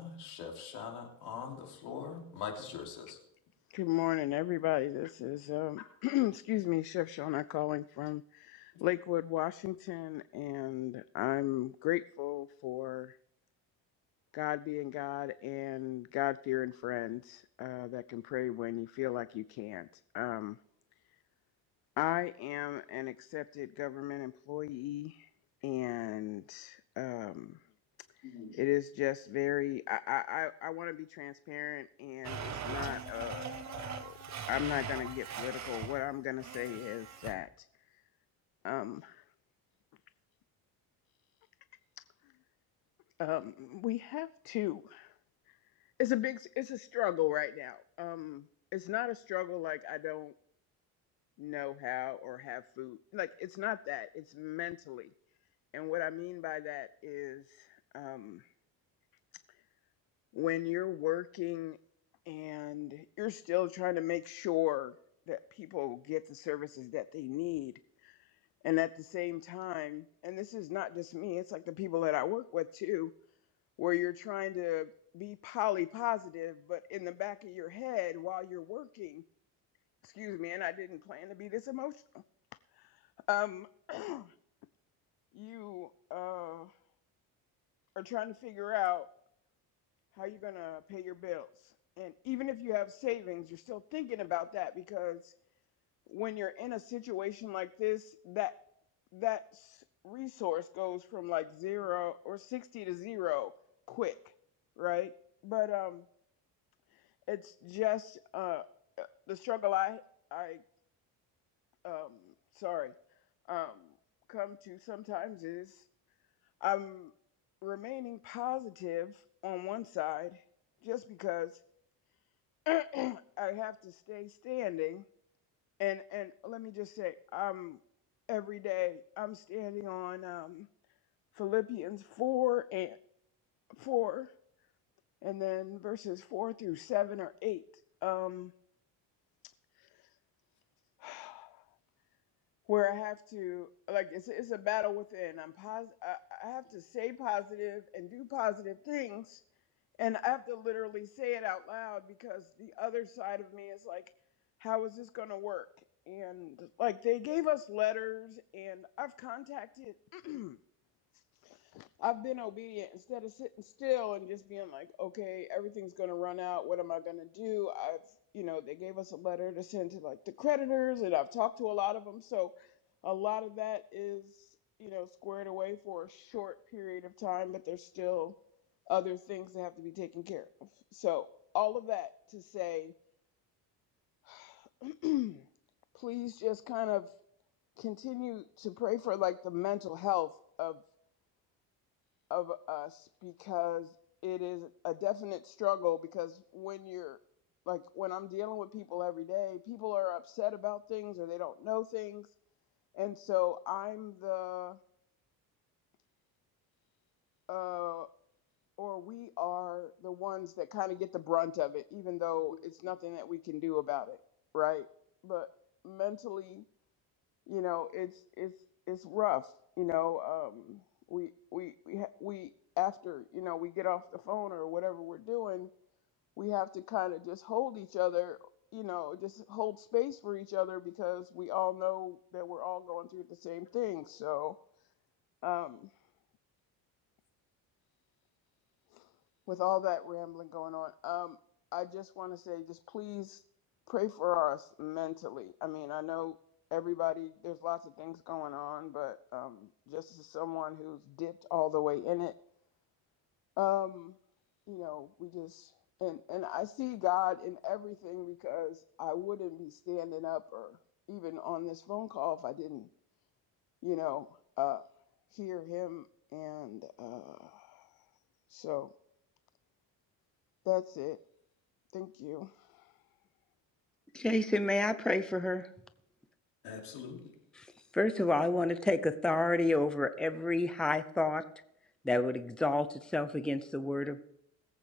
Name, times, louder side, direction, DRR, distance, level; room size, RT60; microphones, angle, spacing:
voice 1, 0.0-3.2 8.7-8.8 28.2-28.6 276.6-277.3, left 7 dB, 80° left, 2 dB, 3.1 m, -43 dB
voice 2, 3.7-13.2 14.3-19.9 20.1-20.6 22.0-25.3 25.6-27.6 28.2-34.1 34.5-37.7 38.6-39.2 42.0-42.1 43.2-45.1 45.5-45.6 46.0-48.5 48.7-50.3 51.4-55.1 55.7-58.5 60.3-61.8 62.3-64.9 65.3-67.7 68.0-68.3 68.6-73.1 73.8-79.2 80.0-82.0 82.8-83.0 83.3-84.3 85.3-86.7 88.0-89.1 90.2-95.3 96.1-98.5 99.1-103.5 103.9-104.1 104.8-105.1 105.4-106.0 107.3-108.7 109.0-110.0 110.3-110.6 111.8-112.9 113.5-113.9 114.3-115.8 116.6-117.1 117.6-120.4 120.8-121.6 122.7-125.0 125.8-127.8 128.3-130.7 131.3-133.0 133.8-134.3 135.2-137.6 138.0-138.5 139.8-139.9 141.0-141.6 142.7-149.4 150.0-154.0 154.6-155.7 156.1-160.6 161.4-168.0 168.3-172.7 173.0-174.5 174.8-178.3 178.9-181.3 181.5-182.9 184.3-185.4 185.9-187.1 187.8-190.3 190.6-190.8 192.3-194.0 194.2-197.2 197.7-202.3 202.9-204.8 207.5-208.1 208.8-214.2 214.5-214.9 215.2-215.5 215.8-216.6 217.5-218.5 218.9-220.8 221.1-222.5 222.8-225.7 226.4-228.4 228.7-234.5 235.4-235.9 238.9-239.1 239.5-241.4 241.7-243.4 243.9-246.4 246.7-252.3 253.6-254.2 254.7-255.7 256.0-260.8 261.1-262.9 263.8-264.3 264.6-264.8 265.3-266.0 266.3-267.9 268.5-268.9 270.7-271.2 271.9-272.9, left 18 dB, 65° left, 17 dB, 0.5 m, -36 dB
Domestic sounds home sounds, 32.2-36.0 36.4-37.3, right 7 dB, 45° right, 1.2 m, -41 dB
voice 3, 274.1-275.7 277.6-277.7 277.9-281.4 282.0-284.2, left 2 dB, ahead, 11 dB, 0.6 m, -30 dB
21.0 x 8.4 x 3.5 m, 0.74 s
cardioid pair, 115°, 39 cm